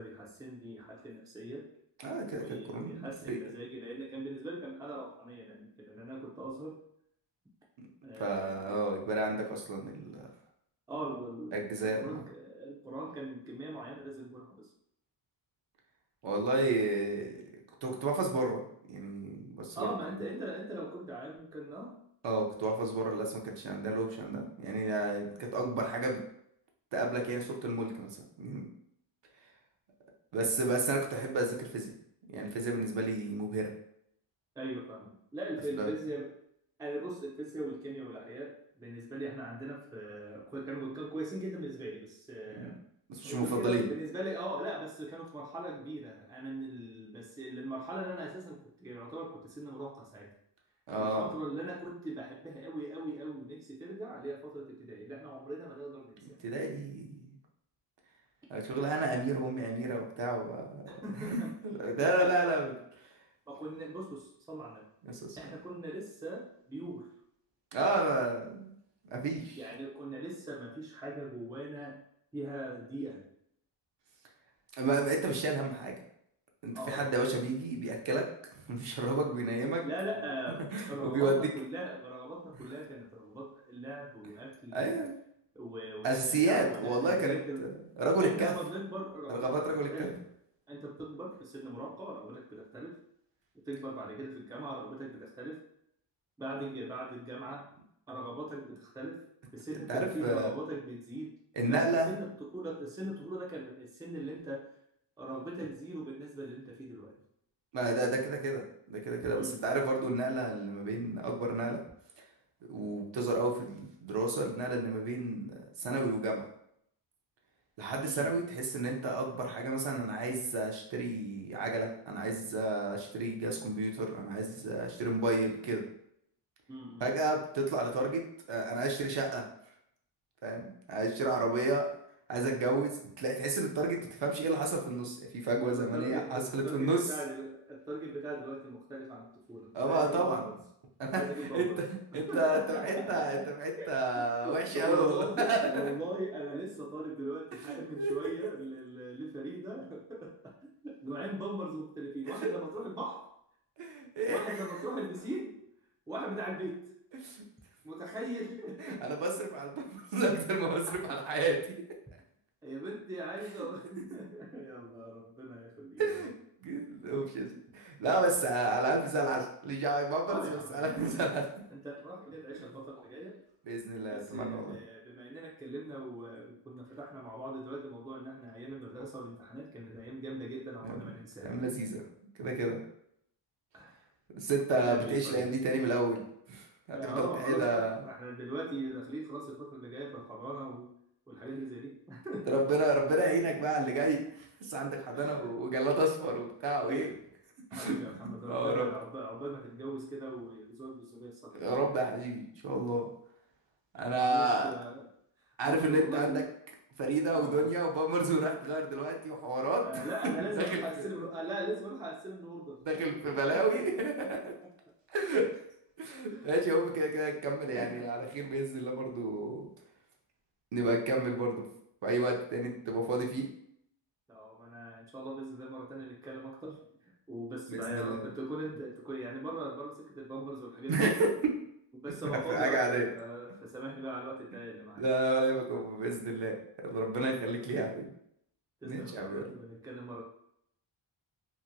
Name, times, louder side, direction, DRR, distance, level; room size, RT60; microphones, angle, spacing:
voice 1, 0.0-1.7 2.3-6.8 8.0-8.9 10.9-14.7 19.8-22.0 25.6-25.7 34.6-36.3 36.8-42.8 43.2-50.3 50.9-56.2 60.9-61.5 62.0-62.5 63.5-64.8 65.4-67.1 69.6-72.0 72.3-73.3 76.7-77.1 79.8-85.0 85.5-87.7 88.2-90.2 90.7-93.0 93.7-95.6 96.4-97.7 98.1-101.3 101.6-104.7 105.2-107.1 109.3-109.6 118.0-118.3 126.7-127.2 135.6-140.6 141.1-141.8 142.1-143.5 143.8-153.3 154.3-155.6 156.1-156.9 157.8-159.1 160.9-161.2 162.6-166.3 167.0-167.2 170.3-171.1 171.7-173.4 174.1-181.5 183.7-184.0 184.8-185.5 186.9-190.9 191.3-192.6 195.1-195.5 196.9-197.1 197.7-201.9 204.0-205.1 205.6-206.5 207.3-207.7 209.8-213.8 214.2-214.7 216.3-216.5 217.7-218.1 224.3-226.8 227.3-231.1 231.9-235.1 237.3-238.0 238.8-240.2, right 1 dB, 10° right, -3 dB, 0.4 m, -41 dB
voice 2, 2.0-3.4 8.2-10.2 11.5-12.2 16.2-17.4 17.8-18.6 18.9-19.9 22.2-26.2 26.9-28.1 28.4-28.7 30.3-31.9 32.3-33.7 35.7-35.9 42.5-42.7 43.1-43.8 50.9-51.3 56.4-57.2 58.5-60.9 61.2-62.7 65.1-65.4 67.7-68.7 69.1-69.6 74.8-76.0 76.6-78.2 78.6-79.8 80.7-81.5 84.7-85.2 86.0-87.7 88.0-88.5 89.3-90.1 99.7-100.5 101.6-102.1 107.7-111.8 112.7-116.4 117.8-125.8 127.0-128.2 128.5-129.4 130.4-131.9 132.3-137.0 139.7-140.5 141.0-145.6 147.6-148.1 152.3-152.5 153.8-154.4 157.2-157.4 158.8-161.6 163.6-163.7 166.0-166.3 166.6-171.4 173.7-174.7 180.8-181.1 181.4-182.0 182.4-182.8 184.3-186.2 186.5-188.0 192.5-197.1 197.7-198.0 198.4-198.9 201.5-203.1 203.9-204.7 205.6-206.4 207.0-210.1 210.6-211.0 212.9-214.5 215.1-215.5 216.0-219.7 220.7-221.6 222.0-223.5 227.7-228.3 230.9-231.3 232.5-233.1 235.0-238.1 238.8-239.4, right 2 dB, 60° right, 1 dB, 0.6 m, -31 dB
2.9 x 2.5 x 2.5 m, 0.70 s
wide cardioid pair, 175°, 50 cm